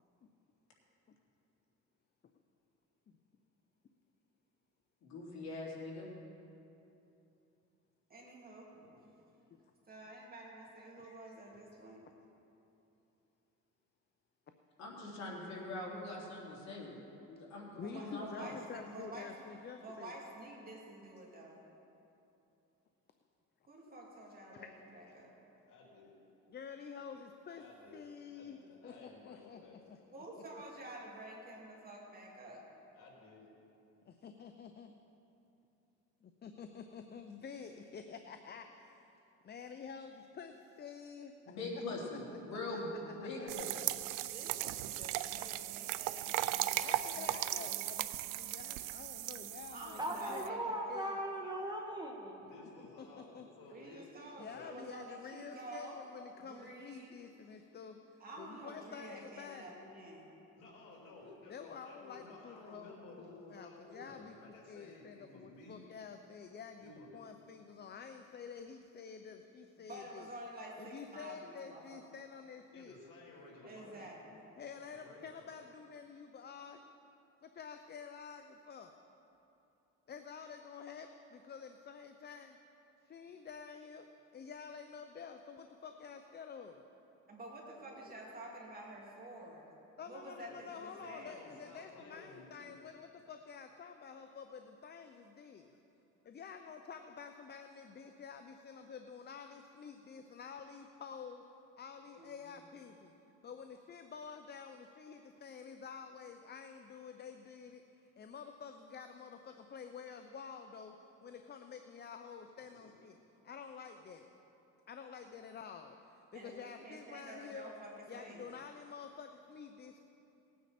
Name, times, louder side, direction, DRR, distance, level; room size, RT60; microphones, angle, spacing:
voice 1, 5.0-6.1 11.0-11.1 14.8-16.9 17.2-18.5 41.5-43.7, left 2 dB, 60° left, -3 dB, 3.1 m, -43 dB
voice 2, 8.1-9.0 9.9-12.0 17.8-19.3 19.8-21.6 23.7-25.3 30.1-32.6 44.3-47.9 49.7-50.9 53.7-56.0 56.4-57.1 58.2-60.3 69.9-72.0 73.6-74.5 87.3-89.7 90.1-91.4 102.2-102.6 116.3-118.5, right 1 dB, 30° right, -3 dB, 2.8 m, -50 dB
voice 3, 17.7-20.1 24.5-24.7 25.1-25.2 26.5-27.7 27.9-30.0 34.1-35.0 36.2-39.1 39.4-41.6 42.7-43.8 46.8-50.6 50.9-51.2 52.8-53.5 54.4-59.7 61.5-70.3 70.8-73.0 74.6-76.9 77.4-78.9 80.1-82.6 83.0-84.1 84.3-86.8 90.0-95.7 96.2-101.4 101.8-103.1 103.4-113.2 113.4-114.3 114.9-117.7 118.1-120.0, left 6 dB, 35° left, 6 dB, 0.6 m, -49 dB
voice 4, 25.7-26.2 27.5-30.0 32.9-33.5 52.4-54.0 54.4-54.8 60.5-65.8 66.8-67.1 72.7-74.3 74.8-75.6 90.4-90.6 90.9-92.8 112.7-113.0, left 2 dB, 75° left, -3 dB, 3.6 m, -55 dB
sound 1, 43.5-50.5, right 14 dB, 85° right, 0.5 m, -37 dB
voice 5, 50.0-52.5, right 1 dB, 15° right, 0 dB, 1.5 m, -39 dB
19.0 x 9.3 x 4.3 m, 2.9 s
cardioid pair, 115°, 31 cm